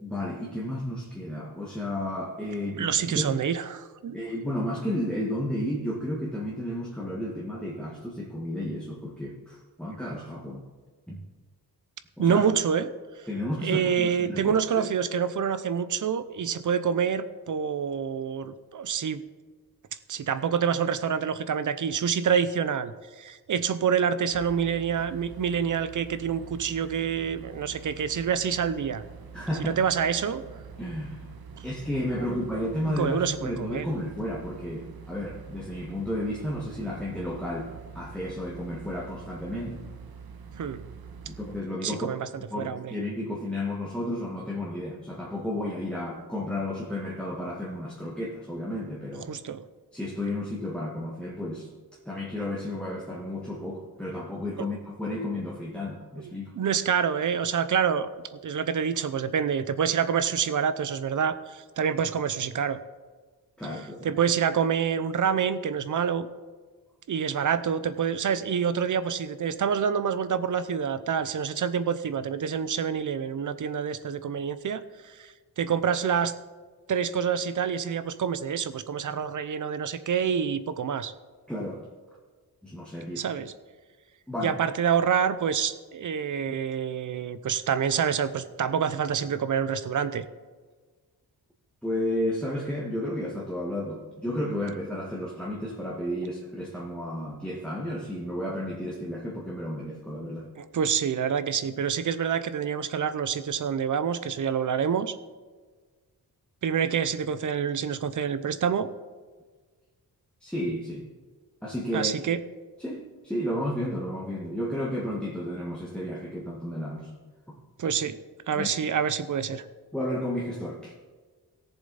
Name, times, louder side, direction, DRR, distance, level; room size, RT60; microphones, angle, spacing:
voice 1, 0.0-3.3 4.1-10.6 11.1-11.2 12.2-12.4 13.3-14.9 29.3-29.8 30.8-31.3 31.6-39.8 41.3-42.1 42.5-49.3 49.9-51.7 52.0-56.5 63.6-64.1 81.5-81.8 82.6-83.2 84.3-84.6 91.8-100.5 110.4-111.1 111.6-112.1 112.8-117.1 117.5-117.6 118.5-118.9 119.9-120.9, left 1 dB, 5° left, -3 dB, 1.5 m, -32 dB
voice 2, 2.7-4.2 12.2-12.9 13.6-19.2 20.1-29.0 29.6-30.4 32.9-33.8 40.6-40.8 41.8-42.3 42.6-42.9 49.3-49.6 54.6-54.7 56.2-58.1 58.4-62.8 64.0-66.3 67.1-76.3 76.9-81.1 83.2-83.5 84.4-90.2 100.6-105.1 106.6-108.9 111.9-112.4 117.8-118.2 118.5-119.6, right 7 dB, 50° right, 14 dB, 0.7 m, -27 dB
sound 1, 24.3-41.6, right 6 dB, 70° right, 1.2 m, -45 dB
17.5 x 7.1 x 4.1 m, 1.4 s
cardioid pair, 95°, 38 cm